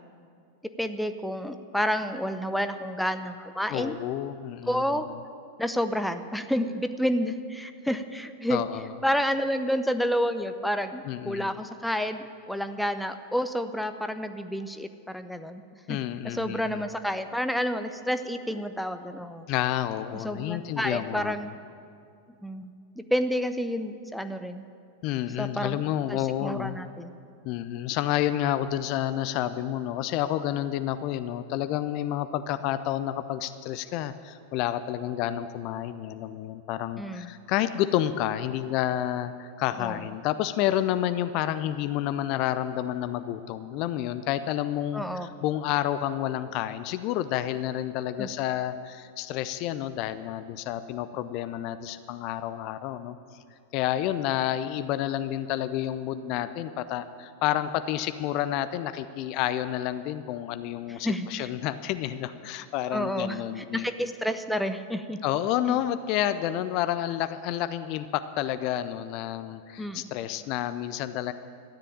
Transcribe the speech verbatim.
Depende kung parang wal nawalan akong ganang kumain Oo, o mm. nasobrahan, parang between Oo. parang ano lang dun sa dalawang yun, parang kulang Mm. ako sa kain, walang gana o sobra parang nagbi-binge eat parang ganon. Mm, Nasobra naman mm. sa kain parang nag ano nag-stress eating bang tawag dun, oo. Ah, oo Nasobrahan sa naiintindihan kain ko nga parang yun. mm, depende kasi yun sa ano rin, sa Mm, alam parang mo sa oo sikmura 'no, natin. mm, sang-ayon nga ako dun sa nasabi mo 'no, kasi ako ganon din ako, eh, 'no, talagang may mga pagkakataon na kapag stress ka, wala ka talagang ganang kumain, eh, alam mo yun, parang Hmm. kahit gutom ka hindi ka Oo. kakain. Tapos meron naman yung parang hindi mo naman nararamdaman na magutom, alam mo yun, kahit alam mong Oo. buong araw kang walang kain, siguro dahil na rin talaga Hmm. sa stress yan 'no, dahil nga din sa pinoproblema natin sa pang-araw-araw 'no. Kaya yun naiiba na lang din talaga yung mood natin pata parang pati yung sikmura natin nakiki-ayon na lang din kung ano yung sitwasyon natin, eh, 'no, parang Oo, ganon, mm. nakiki-stress na rin. Oo 'no, ba't kaya ganon, parang ang laki ang laking impact talaga ano ng Hmm. stress na minsan tala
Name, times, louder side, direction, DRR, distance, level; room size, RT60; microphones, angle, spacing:
voice 1, 0.8-4.0 4.7-5.1 5.6-8.6 9.0-15.6 15.9-16.0 16.2-19.5 20.1-21.5 22.4-22.7 23.0-24.6 25.4-25.8 26.1-27.1 37.0-37.3 39.8-40.1 44.9-45.3 48.2-48.3 60.9-61.5 62.9-65.2 65.7-65.8 69.8-70.1, equal, ahead, 9 dB, 0.7 m, -30 dB
voice 2, 3.7-5.0 8.5-8.9 11.1-11.5 15.9-16.8 19.5-21.3 25.0-26.8 27.4-53.2 53.7-63.9 65.2-71.3, left 12 dB, 40° left, 12 dB, 0.5 m, -29 dB
13.0 x 10.0 x 8.8 m, 2.4 s
figure-of-eight pair, 90°, 0 cm